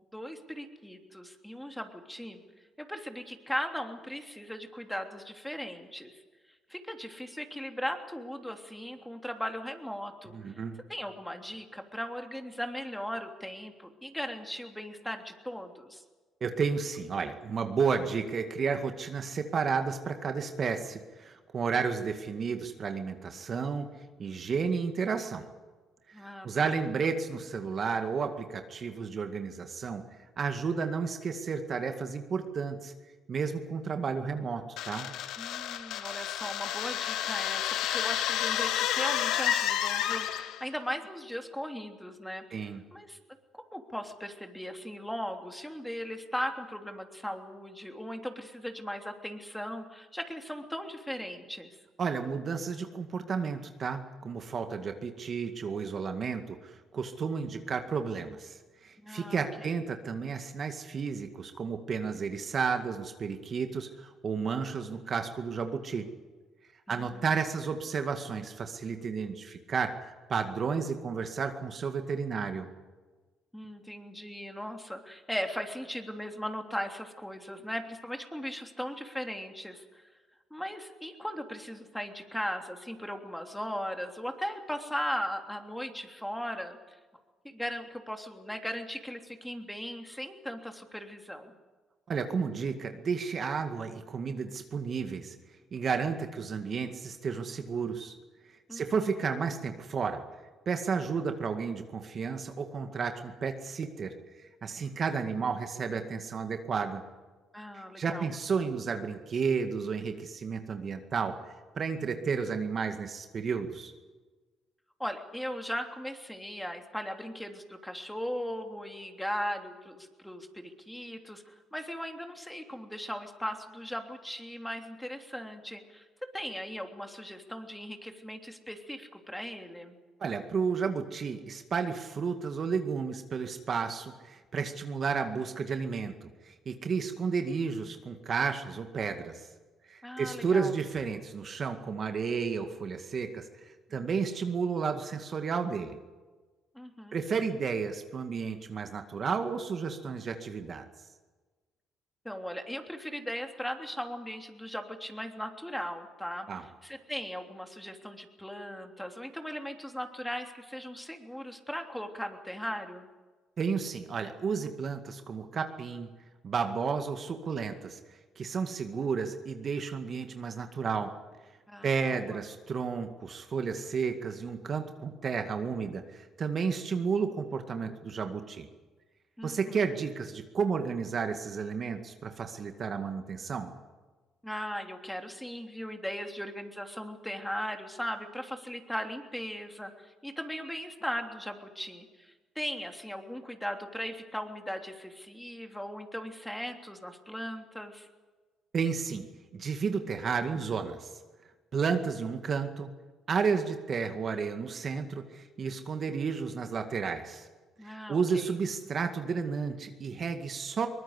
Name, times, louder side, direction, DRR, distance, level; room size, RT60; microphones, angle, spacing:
voice 1, 0.1-2.4 2.8-6.2 6.7-10.6 10.9-16.0 26.1-26.7 35.4-43.2 43.7-51.8 59.0-59.8 66.9-67.2 73.5-80.0 80.5-87.0 87.4-91.5 98.7-99.0 107.5-108.3 115.0-126.0 126.3-129.9 140.0-140.7 146.7-147.2 152.2-156.5 156.8-163.1 171.7-172.4 179.4-179.9 184.4-198.1 207.8-208.5, equal, 5° left, 4 dB, 3.2 m, -38 dB
voice 2, 10.3-10.8 16.4-23.9 24.2-25.5 26.1-30.1 30.4-32.9 33.3-35.1 42.5-42.8 52.0-58.6 58.8-66.1 66.9-70.0 70.3-72.7 92.1-95.4 95.7-98.2 98.7-100.2 100.7-104.2 104.6-107.0 107.7-111.4 111.8-113.9 130.2-139.5 139.9-146.0 147.1-150.9 156.5-156.6 163.6-166.1 166.4-168.0 168.4-171.1 171.8-178.7 179.4-183.7 198.7-199.3 199.5-201.1 201.7-202.9 203.3-207.5 208.1-210.9, right 5 dB, 50° right, 6 dB, 2.1 m, -32 dB
sound 1, 34.8-40.7, left 11 dB, 80° left, 1.2 m, -30 dB
23.0 x 20.0 x 8.2 m, 1.3 s
supercardioid pair, 75°, 0 cm